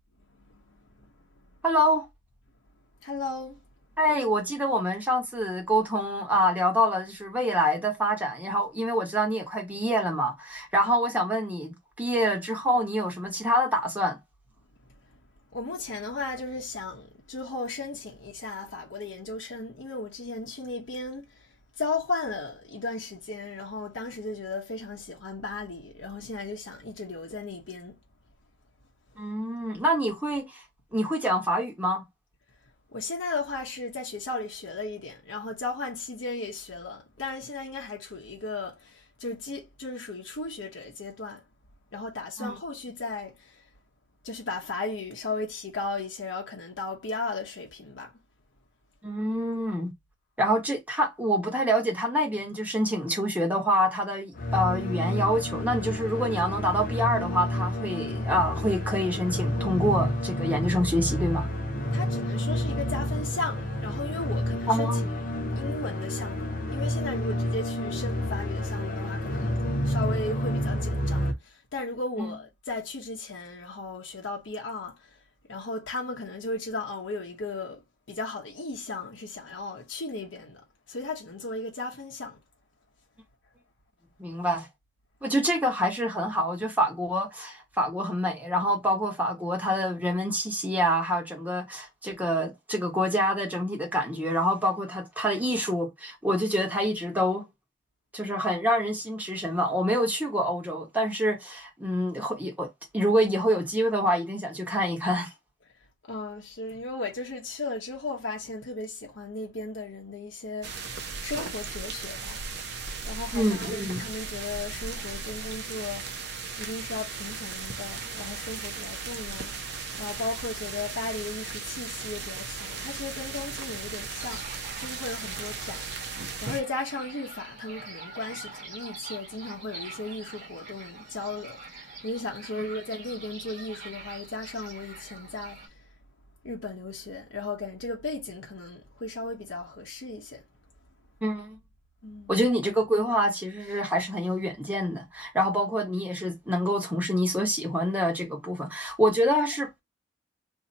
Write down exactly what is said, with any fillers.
Hello，Hello，哎，我记得我们上次沟通啊，聊到了就是未来的发展，然后因为我知道你也快毕业了嘛，然后我想问你，毕业了之后你有什么其他的打算？我目前的话就是想之后申请一下法国的研究生，因为我之前去那边交换了一段时间，然后当时就觉得非常喜欢巴黎，然后现在就想一直留在那边。嗯，那你会你会讲法语吗？我现在的话是在学校里学了一点，然后交换期间也学了，但是现在应该还处于一个就是基就是属于初学者的阶段，然后打算嗯。后续再就是把法语稍微提高一些，然后可能到 B 二 的水平吧。嗯，然后这他我不太了解他那边就申请求学的话，他的呃语言要求，那你就是如果你要能达到 B 二的话，他会啊、会可以申请通过这个研究生学习，对吗？它只能说是一个加分项，然后因为我可能申请哦。英文的项目，因为现在如果直接去申法语的项目的话，可能稍微会比较紧张。但如果嗯。我在去之前，然后学到 B 二，然后他们可能就会知道，哦，我有一个比较好的意向是想要去那边的，所以它只能作为一个加分项。明白，我觉得这个还是很好。我觉得法国，法国很美，然后包括法国它的人文气息呀，还有整个这个这个国家的整体的感觉，然后包括它它的艺术，我就觉得它一直都就是很让人心驰神往。我没有去过欧洲，但是嗯，会我如果以后有机会的话，一定想去看一看。嗯，是因为我就是去了之后发现特别喜欢那边的人的一些生活哲学吧，然后好嗯像就是他嗯。们觉得生活跟工作一定是要平衡的，然后生活比较重要，然后包括觉得巴黎的艺术气息也比较强，它其实跟东京也有点像，就是会有很多展，然后再加上日法，他们可能关系挺密切，经常会有一些艺术活动交流。我就想说，如果在那边做艺术的话，又加上我以前在日本留学，然后感觉这个背景可能会稍微比较合适一些。嗯。我觉得你这个规划其实是还是很有远见的，然后包括你也是能够从事你所喜欢的这个部分，我觉得是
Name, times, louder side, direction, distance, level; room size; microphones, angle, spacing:
voice 1, 0.4-1.1 3.0-3.6 15.5-28.0 32.9-41.4 41.9-43.6 44.2-48.1 61.9-65.3 65.5-69.5 69.8-75.2 75.5-77.8 78.1-82.4 85.7-85.8 106.1-110.9 111.2-112.4 113.0-116.3 116.6-135.8 136.4-140.4 142.0-142.4 143.6-143.8, left 3 dB, 85° left, 0.9 m, -36 dB
voice 2, 1.6-2.1 4.0-14.2 29.2-30.6 30.9-32.0 42.4-42.6 49.0-49.9 50.4-61.5 64.7-65.1 72.2-72.3 84.2-84.7 85.2-97.4 98.1-102.7 102.9-105.3 113.3-114.1 141.2-141.6 142.3-149.8, equal, 10° right, 1.1 m, -26 dB
sound 1, 54.3-71.3, left 1 dB, 45° left, 0.7 m, -29 dB
sound 2, 110.6-126.6, right 5 dB, 60° right, 0.7 m, -37 dB
sound 3, 124.2-135.7, right 3 dB, 40° right, 1.4 m, -44 dB
2.8 x 2.7 x 4.0 m
head